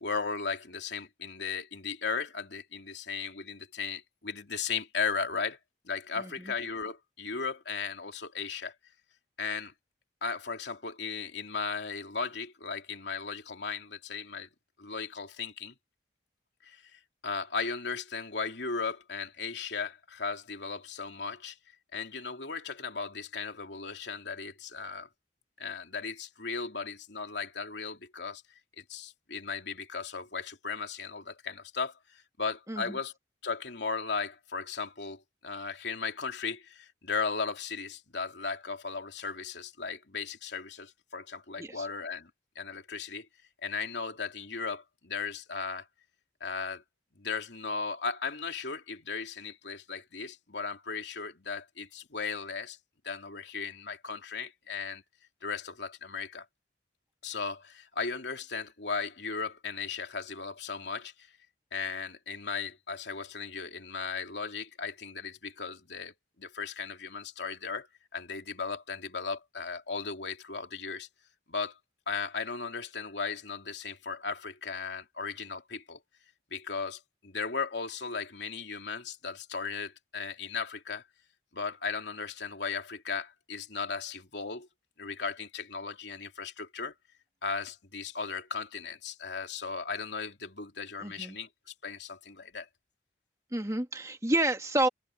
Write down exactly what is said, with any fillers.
we're all like in the same in the in the earth at the in the same within the ten, within the same era, right? Like Africa, Mm-hmm. Europe, Europe, and also Asia. And uh, for example, in, in my logic, like in my logical mind, let's say my logical thinking, uh, I understand why Europe and Asia has developed so much. And you know, we were talking about this kind of evolution that it's uh, uh, that it's real, but it's not like that real because it's it might be because of white supremacy and all that kind of stuff. But I Mm-hmm. was talking more like, for example, uh, here in my country, there are a lot of cities that lack of a lot of services, like basic services, for example, like Yes. water and and electricity. And I know that in Europe, there's uh, uh, there's no I, I'm not sure if there is any place like this, but I'm pretty sure that it's way less than over here in my country and the rest of Latin America. So I understand why Europe and Asia has developed so much. And in my, as I was telling you, in my logic, I think that it's because the the first kind of humans started there, and they developed and developed uh, all the way throughout the years. But uh, I don't understand why it's not the same for African original people, because there were also like many humans that started uh, in Africa, but I don't understand why Africa is not as evolved regarding technology and infrastructure as these other continents. Uh, so I don't know if the book that you're Mm-hmm. mentioning explains something like that. Mm-hmm. Yeah. So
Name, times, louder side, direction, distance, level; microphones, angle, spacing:
voice 1, 0.0-5.6 5.8-8.7 9.4-9.7 10.2-14.5 14.8-15.7 16.6-21.6 21.9-25.1 25.6-28.4 28.8-33.1 33.4-42.3 42.5-43.3 43.6-45.9 46.4-46.8 47.2-52.8 53.0-55.0 55.4-56.4 57.2-61.3 61.7-71.1 71.5-71.8 72.1-76.0 76.5-81.0 81.5-84.7 85.0-86.9 87.4-91.5 91.8-92.7, left 5 dB, 75° left, 2.9 m, -36 dB
voice 2, 6.2-6.5 32.7-33.0 41.6-41.9 91.0-91.4 93.5-94.9, right 1 dB, 15° right, 2.1 m, -30 dB
head